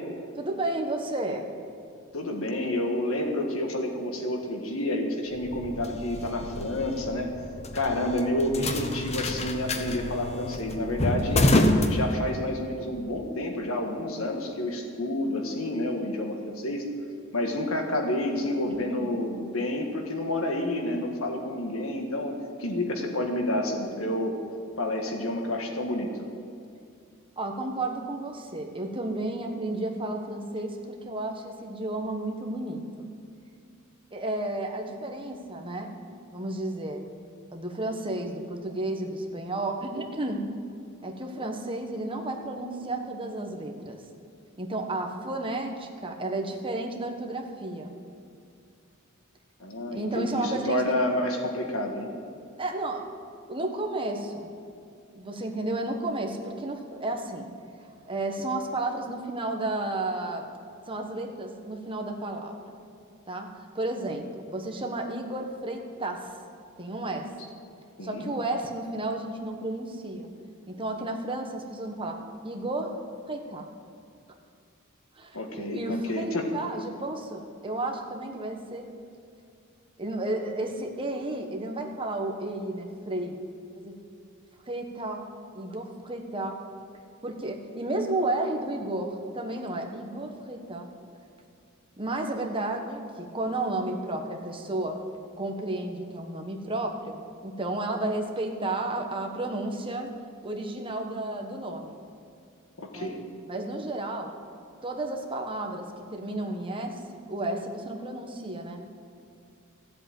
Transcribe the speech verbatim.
Tudo bem, e você? Tudo bem, eu lembro que eu falei com você outro dia e você tinha me comentado que está na França, né? Caramba, é meu objetivo assim aprender a falar francês. Na verdade, já faz mais ou menos um bom tempo, já há alguns anos que eu estudo assim, né, o idioma francês, mas nunca acabei desenvolvendo bem porque não moro aí, né? Não falo com ninguém. Então, que dica você pode me dar assim, para eu falar esse idioma que eu acho tão bonito? Ó, concordo com você. Eu também aprendi a falar francês porque eu acho esse idioma muito bonito. É, a diferença, né, vamos dizer, do francês, do português e do espanhol é que o francês ele não vai pronunciar todas as letras. Então, a fonética ela é diferente da ortografia. Ah, então, isso é uma coisa que torna mais complicado, né? É, não, no começo. Você entendeu? É no começo, porque no, é assim, é, são as palavras no final da... são as letras no final da palavra, tá? Por exemplo, você chama Igor Freitas, tem um S, só que o S no final a gente não pronuncia. Então aqui na França as pessoas vão falar Igor Freitas. Ok, e o ok. Freitas, je pense, eu acho também que vai ser... Ele, esse E I, ele não vai falar o E I, né? Frei. Freita, Igor Freita, porque, e mesmo o R do Igor também não é Igor Freita, mas a verdade é que quando é um nome próprio, a pessoa compreende que é um nome próprio, então ela vai respeitar a, a pronúncia original da, do nome. Ok. Mas no geral, todas as palavras que terminam em S, o S você não pronuncia, né?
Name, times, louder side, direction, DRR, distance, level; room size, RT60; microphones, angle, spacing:
voice 1, 0.4-1.5 18.8-19.1 27.4-33.0 34.1-36.0 36.3-37.0 37.5-40.5 41.0-44.0 44.6-48.0 49.9-51.0 52.6-53.1 53.5-54.5 55.1-57.5 58.1-60.5 60.9-62.5 63.3-63.5 63.7-66.4 66.8-67.3 68.0-70.3 70.7-72.9 73.2-73.7 75.2-78.9 80.0-83.4 83.7-84.0 84.7-85.2 85.5-86.6 87.2-90.9 92.0-95.0 95.4-97.2 97.4-100.1 100.4-101.9 102.9-103.1 103.5-104.3 104.8-105.9 106.1-108.8, right 2 dB, 25° right, 2 dB, 1.3 m, -32 dB
voice 2, 2.1-7.3 7.7-11.5 11.9-16.9 17.3-24.4 24.8-26.3 49.6-52.2 68.0-68.3 75.3-76.4 102.8-103.2, left 1 dB, 75° left, 3 dB, 1.7 m, -29 dB
sound 1, 5.3-12.7, left 1 dB, 30° left, 0.9 m, -28 dB
14.5 x 7.9 x 9.1 m, 2.4 s
head